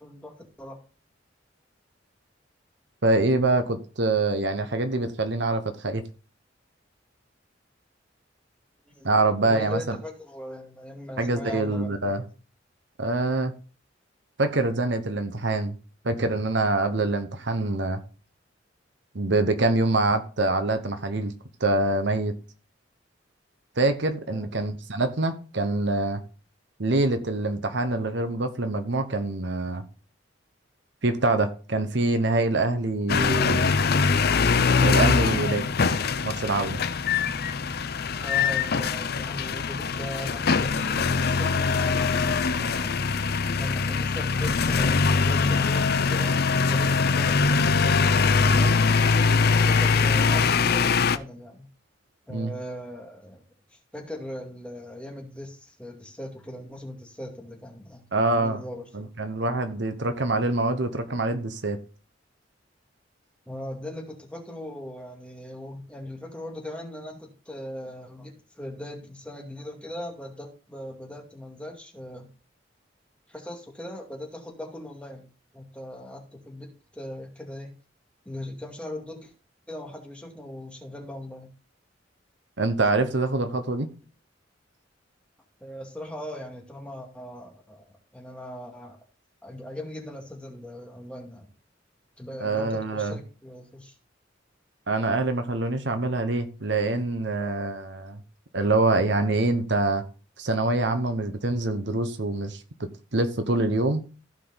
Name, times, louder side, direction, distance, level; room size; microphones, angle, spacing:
voice 1, 0.0-0.8 8.9-9.1 9.4-11.9 24.3-24.5 38.2-43.0 43.6-46.4 46.7-48.7 49.5-51.7 52.3-53.4 53.9-58.8 63.5-72.3 73.3-75.3 75.5-77.7 78.3-79.3 79.7-81.5 85.6-87.9 88.1-89.0 89.4-91.5 92.2-93.9, left 1 dB, 5° left, 2.2 m, -39 dB
voice 2, 3.0-6.0 9.0-10.0 11.2-12.2 13.0-13.5 14.4-15.7 16.0-18.0 19.1-21.3 21.6-22.3 23.8-26.2 26.8-29.8 31.0-33.7 34.8-35.6 36.2-36.8 52.3-52.5 58.1-58.6 58.9-61.8 82.6-83.9 92.4-93.2 94.9-98.2 98.5-100.0 100.4-102.6 103.1-104.0, right 2 dB, 65° right, 1.1 m, -25 dB
sound 1, 33.1-51.2, left 5 dB, 55° left, 0.6 m, -22 dB
15.0 x 5.1 x 4.1 m
head